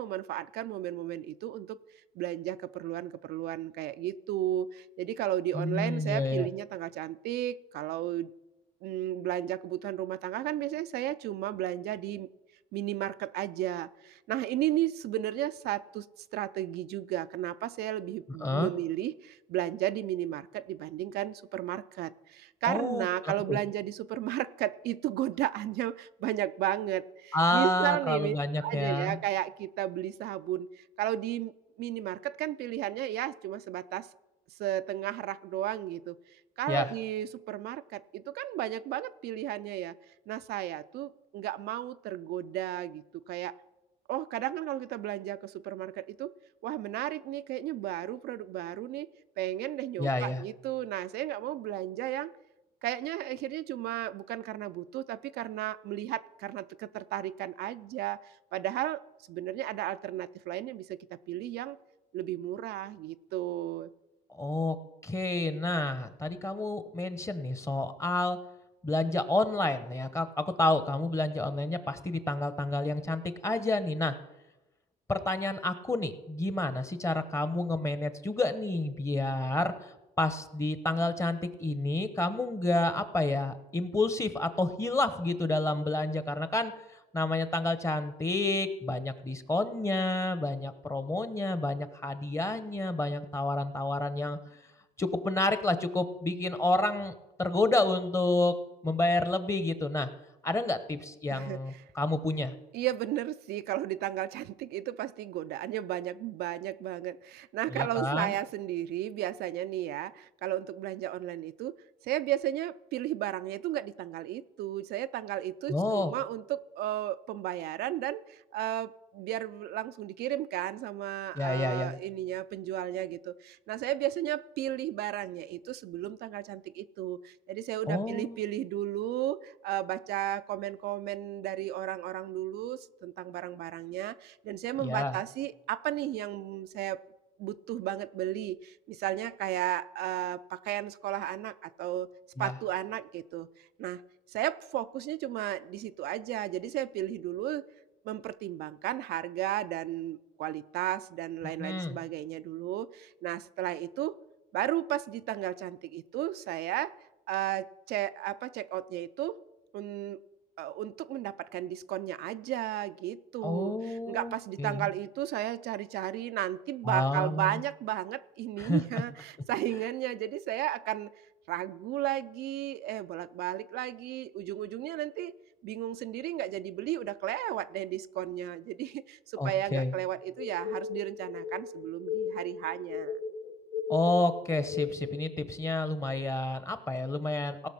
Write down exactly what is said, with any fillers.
Memanfaatkan momen-momen itu untuk belanja keperluan-keperluan kayak gitu. Jadi kalau di online Mmm, iya saya iya. pilihnya tanggal cantik, kalau, mmm, belanja kebutuhan rumah tangga kan biasanya saya cuma belanja di minimarket aja. Nah ini nih sebenarnya satu strategi juga kenapa saya lebih Heeh. memilih belanja di minimarket dibandingkan supermarket. Oh, Karena kenapa kalau tuh? belanja di supermarket itu godaannya banyak banget. Ah, Misal nih, terlalu misal banyak ya? aja ya kayak kita beli sabun, kalau di minimarket kan pilihannya ya cuma sebatas setengah rak doang gitu. Kalau Iya. di supermarket itu kan banyak banget pilihannya ya. Nah saya tuh nggak mau tergoda gitu kayak, oh kadang kan kalau kita belanja ke supermarket itu, wah menarik nih kayaknya baru, produk baru nih, pengen deh Iya nyoba iya. gitu. Nah saya nggak mau belanja yang kayaknya akhirnya cuma bukan karena butuh, tapi karena melihat, karena te ketertarikan aja. Padahal sebenarnya ada alternatif lain yang bisa kita pilih yang lebih murah gitu. Oke. Nah, tadi kamu mention nih soal belanja online ya, Kak, aku tahu kamu belanja online-nya pasti di tanggal-tanggal yang cantik aja nih. Nah, pertanyaan aku nih, gimana sih cara kamu nge-manage juga nih biar pas di tanggal cantik ini kamu nggak, apa ya, impulsif atau hilaf gitu dalam belanja? Karena kan namanya tanggal cantik, banyak diskonnya, banyak promonya, banyak hadiahnya, banyak tawaran-tawaran yang cukup menarik lah, cukup bikin orang tergoda untuk membayar lebih gitu. Nah, ada nggak tips yang kamu punya? Iya bener sih kalau di tanggal cantik itu pasti godaannya banyak banyak banget. Nah Iya kalau kan? saya sendiri biasanya nih ya, kalau untuk belanja online itu, saya biasanya pilih barangnya itu nggak di tanggal itu. Saya tanggal itu cuma Oh, untuk, eee, pembayaran dan, eee, biar langsung dikirim kan sama, ya ya ya. eee, ininya, penjualnya gitu. Nah saya biasanya pilih barangnya itu sebelum tanggal cantik itu. Jadi saya udah Oh, pilih-pilih dulu, eee, baca komen-komen dari orang-orang dulu s tentang barang-barangnya, dan saya iya. membatasi apa nih yang saya butuh banget beli. Misalnya kayak, eee, pakaian sekolah anak atau sepatu Iya. anak gitu. Nah, saya fokusnya cuma di situ aja. Jadi saya pilih dulu mempertimbangkan harga dan kualitas dan lain-lain Mhm. sebagainya dulu. Nah, setelah itu baru pas di tanggal cantik itu saya, eee, ce apa, check out-nya itu, mmm, eee, untuk mendapatkan diskonnya aja gitu. Nggak pas di Oke. tanggal itu saya cari-cari, nanti bakal Oh, banyak banget ininya, saingannya. Jadi saya akan ragu lagi, eh, bolak-balik lagi, ujung-ujungnya nanti bingung sendiri nggak jadi beli, udah kelewat deh diskonnya. Jadi supaya nggak oke. kelewat itu ya harus direncanakan sebelum di hari H-nya. Oke, sip sip. Ini tipsnya lumayan, apa ya, lumayan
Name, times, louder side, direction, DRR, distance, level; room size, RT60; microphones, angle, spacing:
voice 1, 0.0-1.8 2.2-8.3 8.8-12.3 12.7-16.1 16.3-31.5 31.8-34.1 34.6-36.2 36.6-39.9 40.3-43.5 44.1-46.3 46.6-49.1 49.4-52.3 52.8-59.0 59.3-61.8 62.1-63.9 101.3-101.8 102.7-111.8 112.0-137.0 137.4-142.1 142.4-144.0 144.3-147.6 148.0-154.1 154.5-156.9 157.3-159.4 159.7-160.2 160.6-171.1 171.5-175.3 175.6-183.2, right 13 dB, 70° right, 12 dB, 0.4 m, -34 dB
voice 2, 5.5-6.5 18.4-18.7 22.7-23.6 27.3-29.2 36.7-36.9 50.0-50.4 64.3-64.8 65.0-68.4 68.8-74.1 75.1-86.7 87.1-94.4 95.0-97.1 97.4-98.5 98.8-100.1 100.4-102.5 107.7-108.3 115.7-116.1 121.3-122.0 127.9-128.4 134.8-135.1 142.4-142.5 151.6-152.0 163.4-164.9 166.8-167.6 168.6-168.8 179.4-179.9 183.9-187.7, left 2 dB, 15° left, 11 dB, 0.9 m, -30 dB
sound 1, 180.4-185.2, left 6 dB, 75° left, 1.9 m, -36 dB
17.5 x 5.9 x 5.8 m, 1.0 s
cardioid pair, 110°, 17 cm